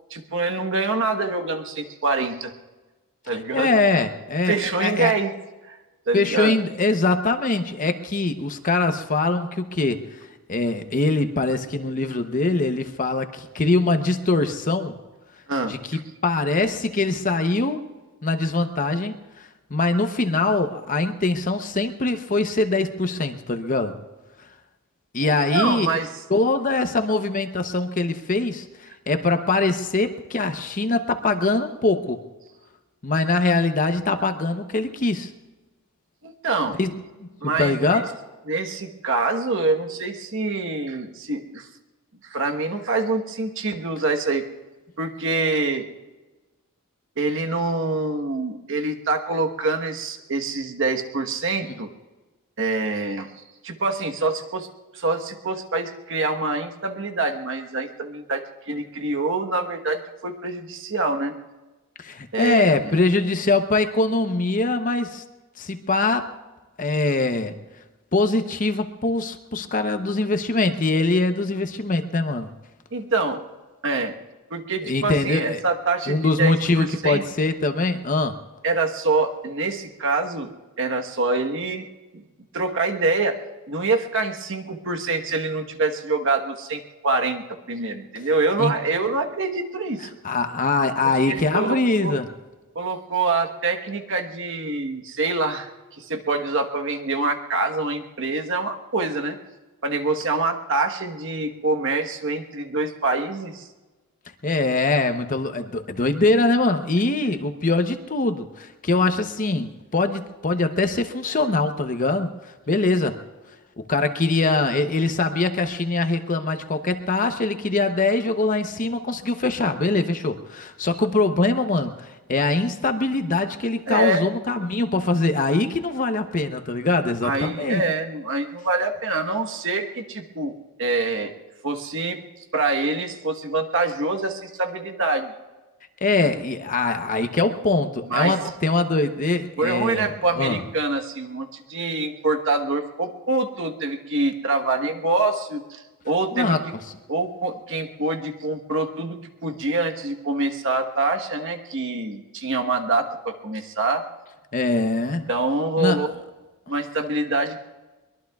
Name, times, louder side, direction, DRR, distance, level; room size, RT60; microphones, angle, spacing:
voice 1, 0.1-2.5 3.3-3.7 4.5-5.3 5.7-5.8 6.1-6.6 15.5-16.0 25.2-26.1 36.2-36.8 37.4-38.1 38.5-41.7 42.2-44.4 45.0-45.9 47.2-51.9 52.6-54.7 54.9-61.4 62.3-62.7 72.9-73.4 73.8-74.1 74.5-77.2 78.6-80.5 80.8-81.9 82.1-82.2 82.5-83.4 83.7-90.1 91.0-92.1 92.7-95.7 96.0-99.4 99.8-103.7 123.9-124.2 127.2-130.5 130.8-131.3 131.6-132.2 132.5-135.3 138.1-138.5 139.6-146.8 147.1-154.0 155.3-156.2 156.7-157.6, right 3 dB, 55° right, 4 dB, 1.2 m, -25 dB
voice 2, 3.5-5.1 6.1-10.1 10.5-15.0 15.7-17.8 18.2-19.1 19.7-23.9 25.1-26.0 26.3-32.2 33.0-35.3 36.8-36.9 37.2-38.0 62.0-65.2 65.6-66.3 66.8-67.6 68.1-72.5 74.8-75.6 76.1-78.4 88.6-88.7 90.2-92.2 104.4-112.3 112.7-113.2 113.9-127.8 136.0-140.1 140.4-140.6 146.4-146.6 154.5-155.2 155.8-156.0, left 3 dB, 35° left, 8 dB, 0.8 m, -22 dB
23.0 x 21.5 x 2.4 m, 1.2 s
head